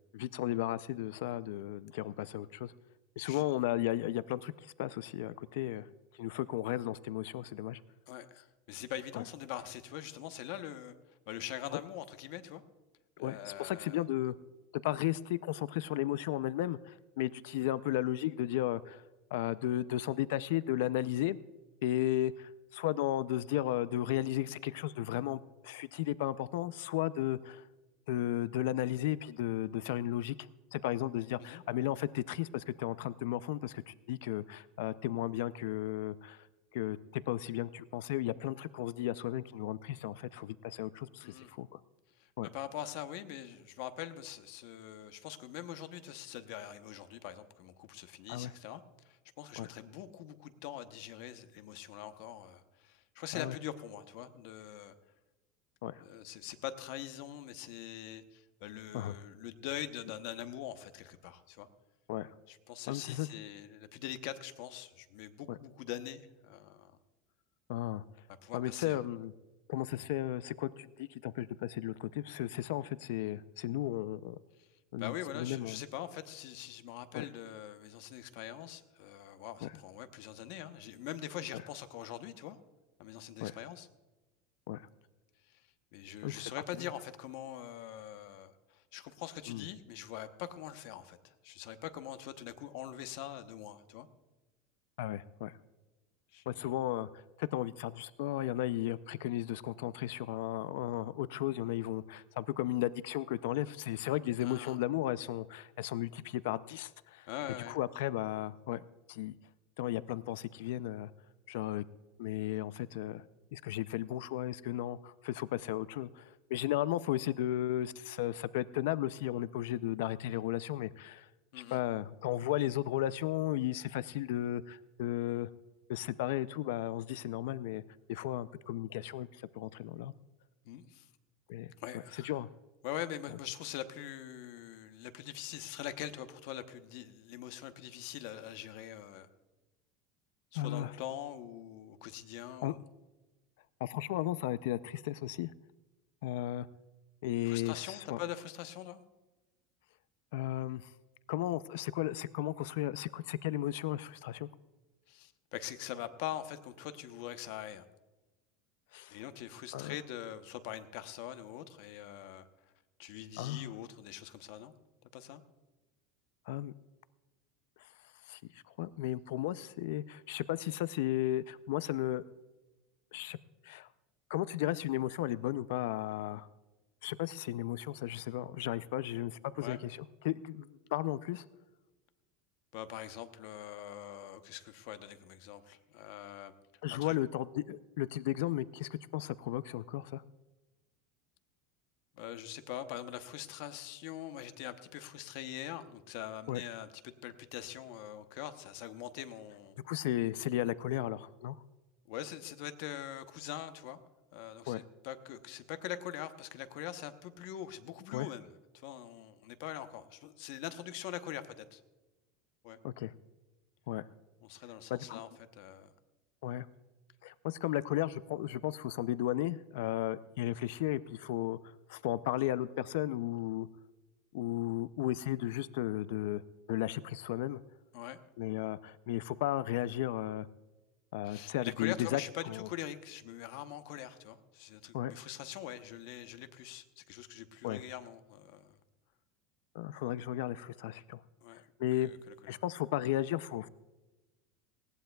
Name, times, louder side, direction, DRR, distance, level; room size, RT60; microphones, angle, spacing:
voice 1, 0.1-2.7 3.2-5.9 6.2-7.8 9.1-9.2 11.7-11.8 13.2-14.4 14.7-19.0 19.3-21.4 21.8-27.7 28.1-30.4 30.7-36.5 36.7-41.8 42.4-42.5 48.3-48.5 49.6-49.7 53.3-53.6 55.8-56.0 58.9-59.1 62.1-62.3 62.9-63.3 65.5-65.6 67.7-68.0 68.5-69.3 69.7-74.4 74.9-75.8 77.1-77.2 79.6-79.7 81.5-81.6 83.4-83.5 84.7-84.9 86.2-86.4 86.8-86.9 89.5-89.7 95.0-95.5 96.5-97.1 97.4-107.3 107.7-108.8 109.1-109.3 109.8-111.1 111.5-111.8 112.2-113.2 113.5-121.3 121.7-125.5 125.9-127.8 128.1-130.1 131.5-131.7 132.2-132.5 140.5-140.9 142.6-142.7 143.8-145.5 146.2-146.7 147.2-148.2 150.3-150.9 151.3-154.5 158.9-159.2 159.7-160.0 163.4-163.7 166.5-166.7 168.3-168.4 168.7-172.2 173.1-173.4 173.6-173.9 174.3-176.5 177.0-180.0 180.2-181.4 186.8-190.2 196.5-196.6 199.8-201.6 204.7-204.8 208.1-208.3 212.8-213.1 213.9-214.0 214.9-215.2 216.4-216.7 217.2-221.6 221.9-223.7 224.3-226.4 226.7-227.6 228.4-230.5 231.1-232.2 232.5-232.7 234.9-235.1 237.6-237.8 239.7-241.2 241.5-242.1 242.5-243.7, left 14 dB, 85° left, 16 dB, 0.4 m, -34 dB
voice 2, 8.1-11.0 11.3-12.6 13.2-14.0 31.4-31.6 41.2-41.5 42.2-54.9 56.0-61.7 62.5-66.9 68.4-69.0 69.9-70.0 75.0-82.6 83.0-83.9 85.5-85.6 85.9-94.1 96.3-96.7 104.4-104.8 107.3-107.8 121.5-121.8 130.6-131.1 131.8-132.3 132.8-139.3 140.5-142.8 147.4-149.0 155.1-157.8 159.1-162.5 163.0-164.7 165.1-165.4 179.6-179.8 182.7-186.5 187.0-187.2 192.2-199.8 202.1-204.0 204.3-211.8 212.6-212.8 214.4-215.9 227.9-228.2 231.2-238.7 241.4-241.7 242.0-242.5, left 12 dB, 60° left, 10 dB, 0.8 m, -43 dB
19.5 x 17.5 x 2.3 m, 1.1 s
cardioid pair, 175°, 0 cm